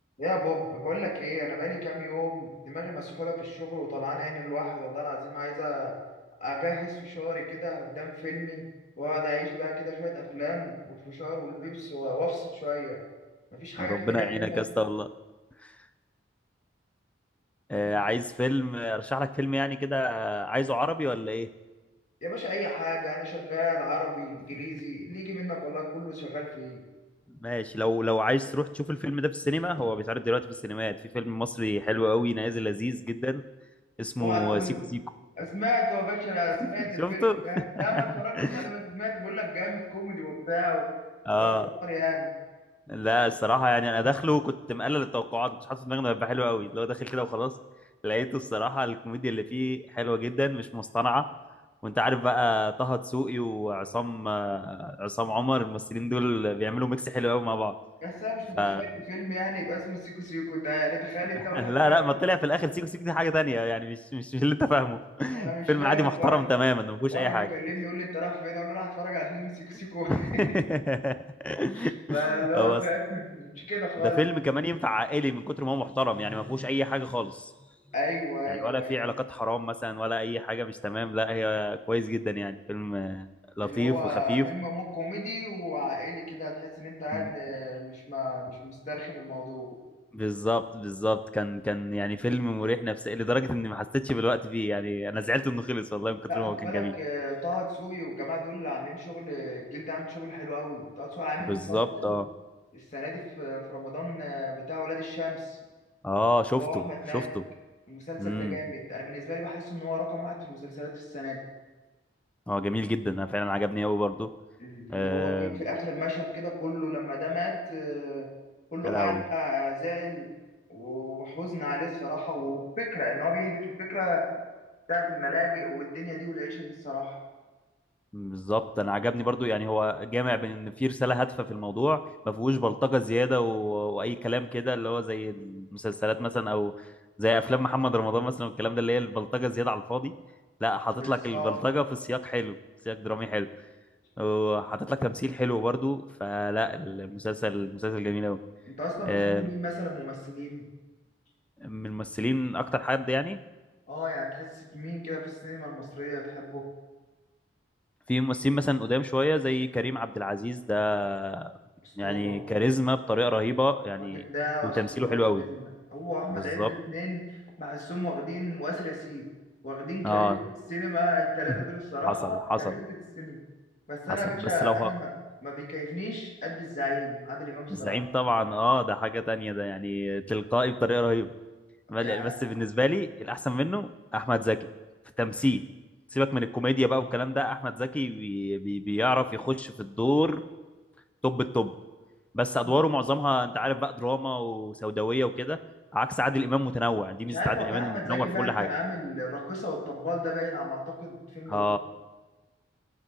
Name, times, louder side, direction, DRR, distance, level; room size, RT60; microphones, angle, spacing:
voice 1, 0.2-6.0 6.4-8.7 9.0-13.0 13.5-14.6 17.7-17.9 22.2-26.8 34.2-34.9 35.4-40.9 41.3-41.5 41.8-42.3 58.0-62.0 65.3-66.4 67.1-70.6 71.7-74.2 77.9-79.1 83.6-89.7 96.3-102.1 102.7-105.6 106.5-107.3 107.9-111.4 114.6-118.3 118.7-120.3 120.7-124.3 124.9-127.2 141.0-141.6 148.7-150.7 153.9-156.7 161.8-162.4 164.1-165.6 165.9-169.3 169.6-173.4 173.9-175.1 175.4-178.0 182.0-182.3 192.7-192.8 197.3-201.8, left 2 dB, 45° left, -1 dB, 1.7 m, -32 dB
voice 2, 13.8-15.1 17.7-21.5 27.3-33.4 34.0-34.6 34.9-35.0 37.0-37.4 37.8-38.0 38.4-38.7 41.3-41.7 42.9-47.5 48.0-51.3 51.8-57.7 58.6-58.8 61.5-67.5 70.1-72.2 72.5-72.8 74.2-77.5 78.5-83.3 83.6-84.0 84.3-84.5 87.1-87.3 90.1-96.9 101.5-102.3 106.0-106.8 107.1-107.4 108.2-108.6 112.5-114.3 114.9-115.6 118.8-119.2 128.1-136.8 137.2-140.1 140.6-142.6 142.9-143.5 144.2-148.4 149.1-149.5 151.6-153.4 158.1-161.5 162.0-164.2 164.8-165.5 166.4-166.7 170.0-170.4 172.1-172.6 174.1-174.9 177.7-181.3 181.9-184.7 185.2-185.6 186.1-190.4 191.2-191.7 192.3-195.6 195.9-198.7 201.5-201.8, left 1 dB, 5° left, 11 dB, 0.3 m, -28 dB
14.5 x 8.5 x 2.7 m, 1.2 s
head